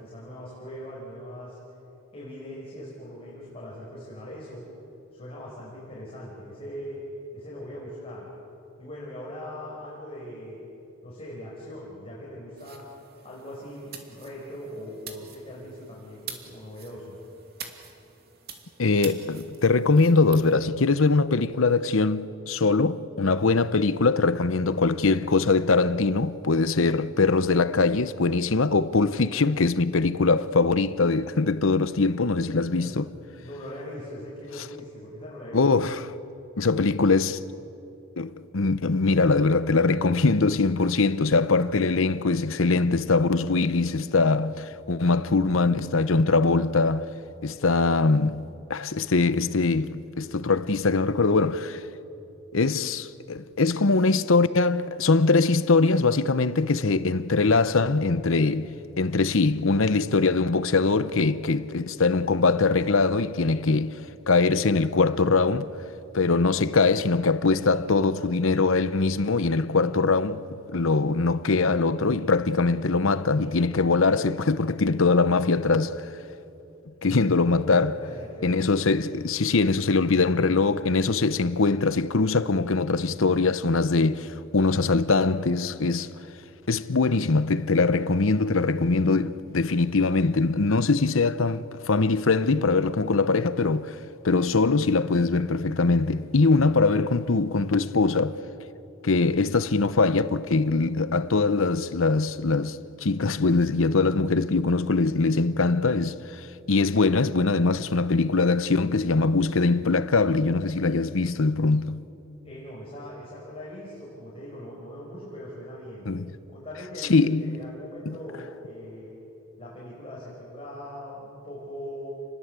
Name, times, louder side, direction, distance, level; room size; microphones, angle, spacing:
voice 1, 0.0-1.6 2.1-4.7 5.1-7.1 7.3-8.3 8.8-10.6 11.0-12.9 13.2-17.2 32.8-33.0 33.4-35.7 78.0-78.9 112.4-116.1 116.5-119.1 119.6-122.2, equal, 25° left, 5.5 m, -40 dB
sound 1, 12.6-20.4, right 7 dB, 45° right, 2.6 m, -45 dB
voice 2, 18.8-33.1 35.5-36.0 36.6-37.4 38.2-47.1 47.4-48.4 48.7-51.8 52.5-58.7 59.0-64.0 64.3-65.7 66.1-76.0 77.0-78.0 78.4-86.1 86.7-94.0 94.2-98.4 99.0-112.0 116.1-116.3 117.1-117.6 118.1-118.2, left 3 dB, 70° left, 0.8 m, -22 dB
30.0 x 21.0 x 8.2 m
head